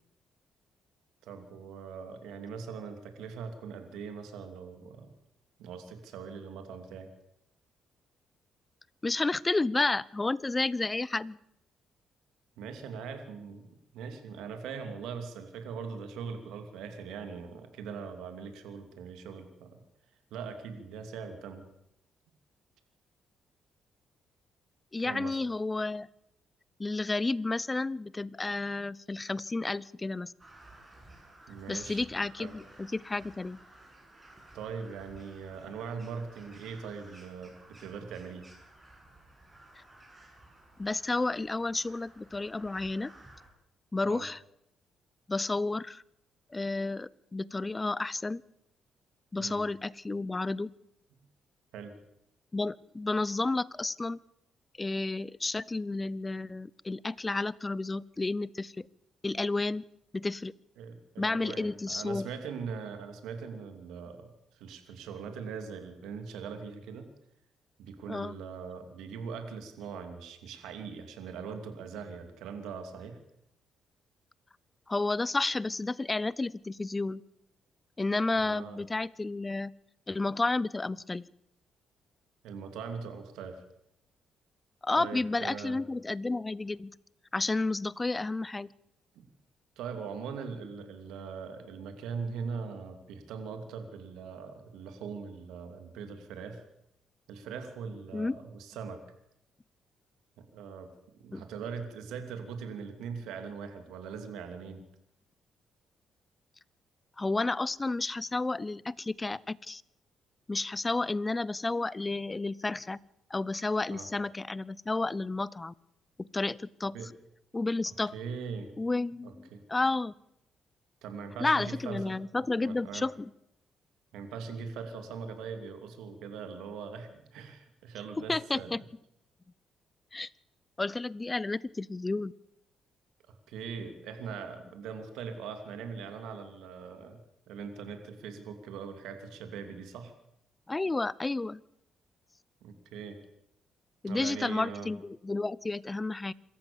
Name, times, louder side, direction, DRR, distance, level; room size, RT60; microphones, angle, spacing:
voice 1, 1.2-5.1 5.6-7.1 12.6-13.7 13.9-19.8 20.3-21.6 25.0-25.4 31.5-32.0 32.4-32.5 34.5-38.5 44.0-44.3 49.4-49.6 51.7-51.9 60.8-67.1 67.8-73.2 78.3-78.8 82.4-83.6 85.0-85.8 89.1-89.3 89.8-96.6 97.3-99.0 100.4-100.9 101.2-104.8 113.9-114.1 116.9-117.1 118.1-118.7 119.2-119.6 121.0-122.2 122.6-123.1 124.1-128.8 133.3-137.2 137.5-140.1 142.6-143.2 144.1-144.9, right 6 dB, 90° right, 7 dB, 2.8 m, -41 dB
voice 2, 9.0-11.4 24.9-26.1 26.8-30.3 31.7-33.6 40.8-43.1 43.9-44.4 45.3-46.0 46.5-48.4 49.3-50.7 52.5-54.2 54.8-58.9 59.2-59.8 60.1-60.5 61.2-62.3 68.1-68.3 74.9-77.2 78.0-79.7 80.1-81.2 84.8-86.9 87.3-88.7 98.1-98.4 101.3-101.4 107.2-109.8 110.5-113.0 113.3-115.7 116.2-117.0 117.5-118.1 118.8-120.1 121.4-123.3 128.2-128.8 130.1-130.3 130.8-132.3 140.7-141.6 144.0-146.3, left 3 dB, 20° left, 22 dB, 0.7 m, -31 dB
Crow, 30.4-43.5, right 1 dB, 20° right, 7.5 m, -55 dB
26.5 x 14.5 x 7.1 m, 0.79 s
cardioid pair, 90°, 0 cm